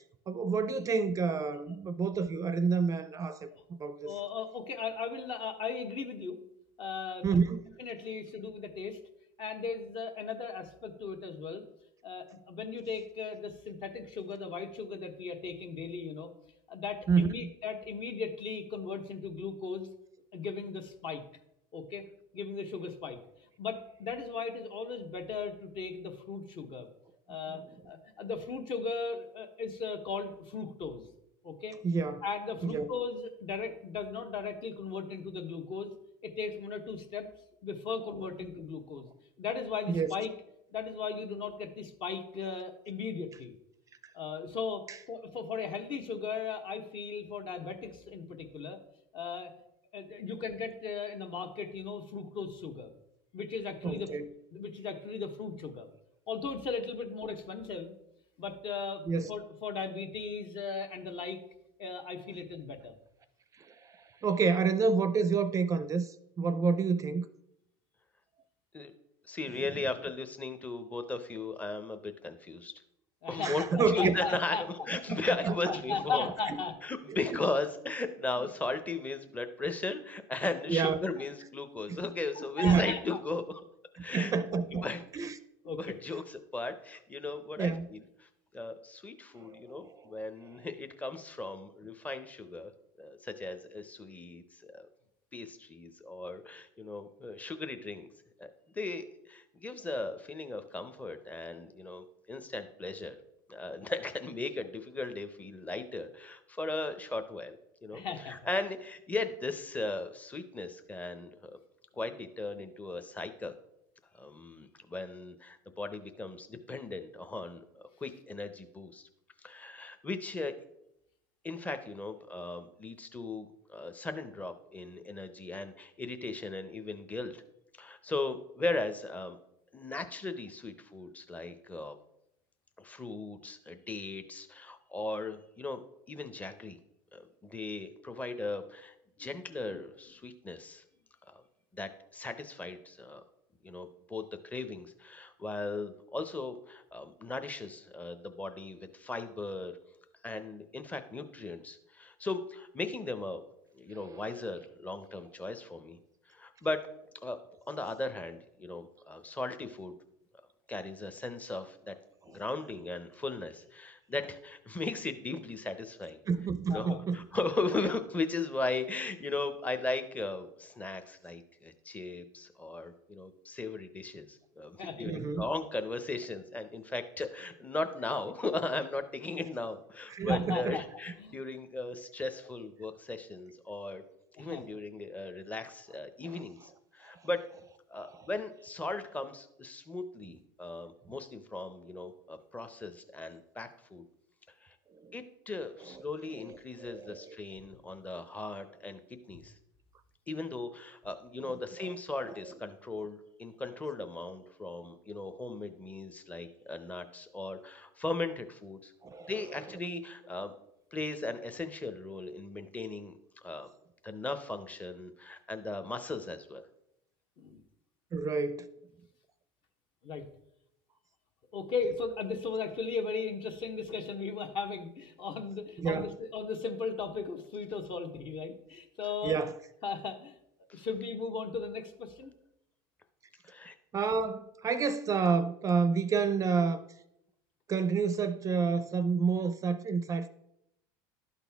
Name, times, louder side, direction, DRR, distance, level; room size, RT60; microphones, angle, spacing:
voice 1, 0.3-3.5 3.8-4.1 7.2-7.8 17.1-17.3 27.5-27.7 31.8-32.2 32.6-32.9 39.9-40.1 44.9-45.0 53.8-54.3 59.1-59.3 63.6-67.3 69.5-69.8 73.4-74.1 75.1-75.5 76.5-76.6 77.1-77.4 80.7-81.0 81.9-82.0 82.6-82.9 84.1-84.9 85.1-85.3 87.6-87.9 89.4-90.1 153.9-154.4 166.3-167.2 175.1-175.5 180.1-180.8 186.2-186.4 187.0-187.2 188.1-188.2 195.0-195.1 195.9-196.0 196.4-197.3 201.5-201.9 202.2-202.3 209.0-209.3 218.1-218.7 225.8-226.1 229.2-229.5 233.9-236.9 237.7-240.3, right 5 dB, 30° right, 14 dB, 0.5 m, -30 dB
voice 2, 4.0-6.4 6.8-7.4 7.8-9.0 9.4-11.6 12.0-16.3 16.7-19.9 20.3-21.2 21.7-22.0 22.3-23.2 23.6-26.9 27.3-31.0 31.4-31.8 32.2-35.9 36.2-37.3 37.6-39.1 39.4-40.3 40.7-43.5 44.1-44.8 45.1-48.8 49.1-49.5 49.9-52.9 53.3-54.1 54.5-55.9 56.3-57.9 58.4-61.4 61.8-62.9 73.2-73.7 74.0-74.6 75.1-75.2 75.7-76.8 78.4-78.5 81.1-81.2 82.3-83.2 84.1-84.8 85.6-86.0 107.9-108.4 139.7-139.8 166.7-167.0 174.8-175.2 180.3-180.8 181.2-181.4 184.4-184.6 217.4-217.6 220.0-220.3 221.5-229.4 229.8-230.4 230.7-232.3, left 5 dB, 50° left, 5 dB, 1.1 m, -37 dB
voice 3, 69.3-72.7 73.3-76.3 76.8-83.6 84.0-84.3 84.8-85.0 85.8-88.3 88.5-92.7 93.0-94.9 95.3-98.1 98.4-103.2 103.5-107.6 107.8-111.6 112.0-113.5 114.1-119.1 119.4-120.5 121.4-127.4 127.8-129.4 129.7-132.0 132.8-135.8 136.1-136.8 137.1-138.9 139.2-140.8 141.3-141.4 141.7-143.2 143.6-149.7 150.2-153.4 153.7-156.0 156.3-156.8 157.2-157.4 157.7-159.9 160.7-161.9 162.3-166.2 166.7-184.0 184.4-187.4 187.9-194.0 194.6-194.8 195.1-199.5 200.3-208.9 209.2-210.5 210.9-213.1 213.4-213.7 214.0-216.7 230.7-230.8 233.4-233.8, left 3 dB, 15° left, 8 dB, 0.7 m, -37 dB
12.0 x 4.1 x 3.5 m, 0.80 s
supercardioid pair, 95°, 11 cm